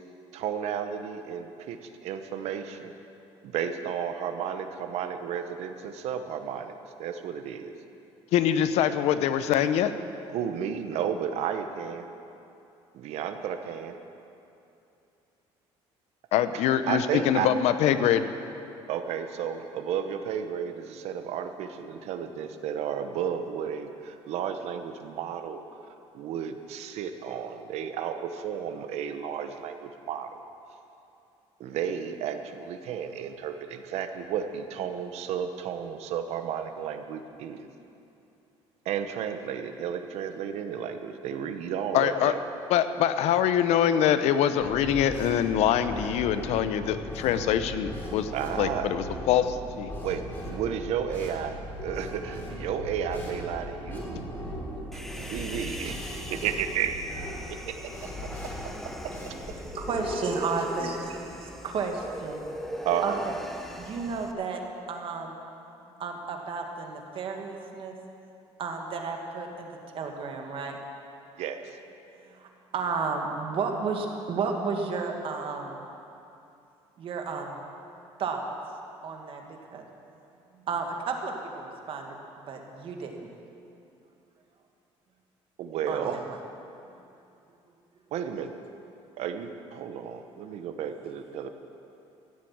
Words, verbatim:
tonality and pitched information based on harmonics, harmonic resonance, and subharmonics. That's what it is. Can you decipher what they were saying yet? Who, me? No, but I can. Viantra can. Uh, you're you're speaking above I, my pay grade. Okay, so above your pay grade is a set of artificial intelligence that are above what a large language model would sit on. They outperform a large language model. They actually can interpret exactly what the tone, subtone, subharmonic language is. And translate it. Hell, it translate any language. They read all. All right, all right, but but how are you knowing that it wasn't reading it and then lying to you and telling you that the translation was uh, like, but it was a falsity? Wait, what is your A I? Your A I may lie to you. Question, Arthur. Question. Uh, okay. You know that um, um about the nefariousness um, that I put in the telegram, right? Yes. Um, what was what was your um your um thoughts on that? Because um, a couple of people responded, but you didn't. Well, wait a minute. Are you? Hold on. Let me go back to the telegram.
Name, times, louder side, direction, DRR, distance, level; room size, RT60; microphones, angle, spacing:
voice 1, 0.3-2.9 3.4-7.7 10.3-12.1 12.9-14.0 16.9-17.5 18.9-25.6 26.1-30.4 31.6-37.7 38.8-42.4 48.3-49.0 50.0-54.4 54.9-58.3 58.6-58.7 59.2-59.3 62.8-63.3 71.4-71.8 85.6-86.2 88.1-88.6 89.2-91.5, right 8 dB, 70° right, 8 dB, 1.1 m, -33 dB
voice 2, 8.3-9.9 16.3-18.3 41.9-42.3 42.7-48.3 48.6-49.9, left 9 dB, 75° left, 11 dB, 0.8 m, -24 dB
sound 1, 44.6-60.2, equal, 20° left, 3.6 m, -39 dB
Human voice, 54.9-64.3, equal, 5° left, 1.0 m, -39 dB
voice 3, 59.8-60.9 61.7-62.4 63.0-63.3 63.8-64.6 64.9-65.3 66.0-67.9 68.6-69.7 69.9-70.8 72.7-75.8 77.0-77.5 78.2-78.4 79.0-79.4 79.7-79.8 80.7-82.1 82.5-83.1 85.9-86.2, right 5 dB, 50° right, 2 dB, 1.9 m, -32 dB
15.0 x 7.7 x 8.8 m, 2.7 s
cardioid pair, 120°, 11 cm